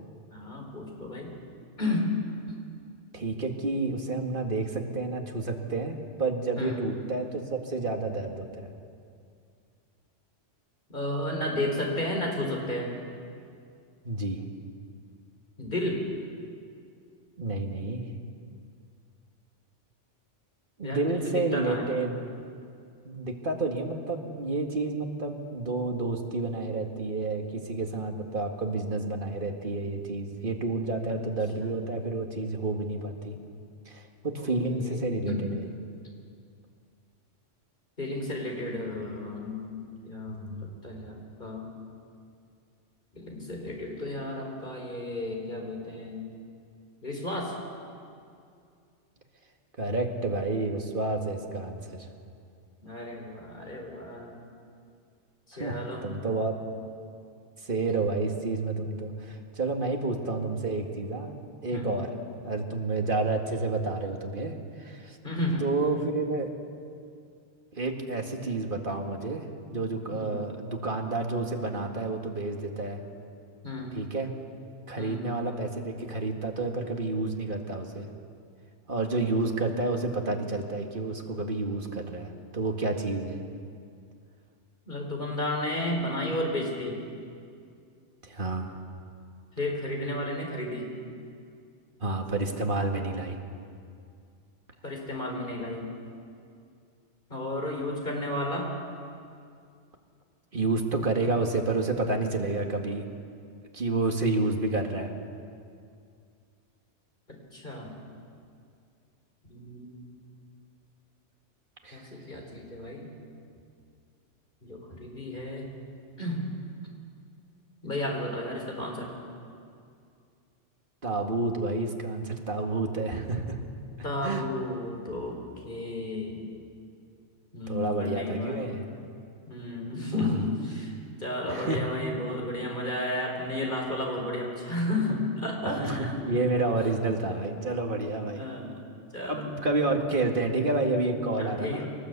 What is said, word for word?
हाँ पूछ लो भाई। ठीक है कि उसे हम ना देख सकते हैं ना छू सकते हैं, पर जब ये हम्म टूटता है तो सबसे ज्यादा दर्द होता है। अ, ना देख सकते हैं ना छू सकते हैं। जी। दिल। नहीं नहीं, यार दिल दिल भी से दिखता कहाँ है। रिलेटेड दिखता तो नहीं है, मतलब ये चीज मतलब दो दोस्ती बनाए रहती है किसी के साथ, मतलब आपका बिजनेस बनाए रहती है, ये चीज ये टूट जाता है तो दर्द अच्छा। भी होता है, फिर वो चीज हो भी नहीं पाती। कुछ फीलिंग्स ओके। से रिलेटेड है। फीलिंग से रिलेटेड क्या हो सकता है आपका। फीलिंग से रिलेटेड तो यार आपका ये क्या बोलते हैं, विश्वास। करेक्ट भाई, विश्वास है इसका आंसर। अरे वाह अरे वाह। चलो। तुम तो बहुत शेर हो भाई इस चीज में तुम तो। चलो मैं ही पूछता हूँ तुमसे एक चीज, हाँ। एक हम्म और, अरे तुम ज्यादा अच्छे से बता रहे हो तुम्हें, तो फिर एक ऐसी चीज बताओ मुझे जो जो अ, दुकानदार जो उसे बनाता है वो तो बेच देता है, हम्म ठीक है। हम्म। खरीदने वाला पैसे दे के खरीदता तो है पर कभी यूज नहीं करता उसे, और जो यूज करता है उसे पता नहीं चलता है कि वो उसको कभी यूज कर रहा है, तो वो क्या चीज है। मतलब दुकानदार ने बनाई और बेच दी, हाँ। फिर खरीदने वाले ने खरीदी हाँ पर इस्तेमाल में नहीं लाई। पर इस्तेमाल में नहीं लाई, और यूज करने वाला। यूज तो करेगा उसे पर उसे पता नहीं चलेगा कभी कि वो उसे यूज भी कर रहा है। अच्छा। हम्म, ऐसी क्या चीज है भाई जो खरीदी है। भाई आप ही बताओ यार इसका तो आंसर। ताबूत भाई, इसका आंसर ताबूत है। ताबूत ओके। थोड़ा हम्म बढ़िया सही था क्यों बात। ये। हम्म चलो बढ़िया भाई, बहुत बढ़िया, मजा आया तुमने ये लास्ट वाला बहुत बढ़िया पूछा। ये मेरा ओरिजिनल था भाई, चलो बढ़िया भाई। हाँ, चलो। अब कभी और खेलते हैं, ठीक है भाई, अभी एक कॉल हाँ आ रहा है ठीक ना। है।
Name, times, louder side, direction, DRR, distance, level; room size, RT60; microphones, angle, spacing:
voice 1, 0.3-1.3 1.8-2.1 6.6-6.8 10.9-12.9 15.6-16.0 20.8-21.9 31.1-31.2 31.6-31.7 34.3-34.5 34.7-35.0 35.3-35.4 38.0-40.5 40.8-41.6 43.1-46.2 47.0-47.5 52.8-54.4 55.5-56.0 61.7-61.9 65.2-65.6 70.1-70.3 73.6-74.0 75.0-75.2 84.9-86.9 89.6-90.9 94.8-95.9 97.3-98.7 107.5-108.0 109.5-110.1 111.9-113.0 114.6-115.7 116.2-116.4 117.8-119.1 124.0-125.3 125.6-126.4 127.5-128.6 129.5-130.9 131.2-136.1 138.4-138.8 139.1-139.4 141.4-141.9, left 1 dB, 40° left, 0 dB, 4.5 m, -32 dB
voice 2, 3.1-8.7 14.0-14.4 17.4-18.1 20.8-22.2 23.1-33.4 33.9-35.7 40.3-40.7 49.8-52.1 55.6-56.6 57.6-61.3 61.6-62.2 62.4-64.5 64.8-65.2 65.6-66.5 67.7-73.0 73.9-74.3 74.9-78.1 78.9-83.4 88.2-88.8 92.0-93.4 100.5-103.0 103.7-105.2 111.8-112.1 121.0-123.6 124.2-124.4 127.7-128.9 130.1-130.5 131.5-131.9 135.8-138.4 139.2-141.8, right 2 dB, 45° right, 2 dB, 2.2 m, -30 dB
23.5 x 19.5 x 8.3 m, 2.3 s
omnidirectional pair, 1.2 m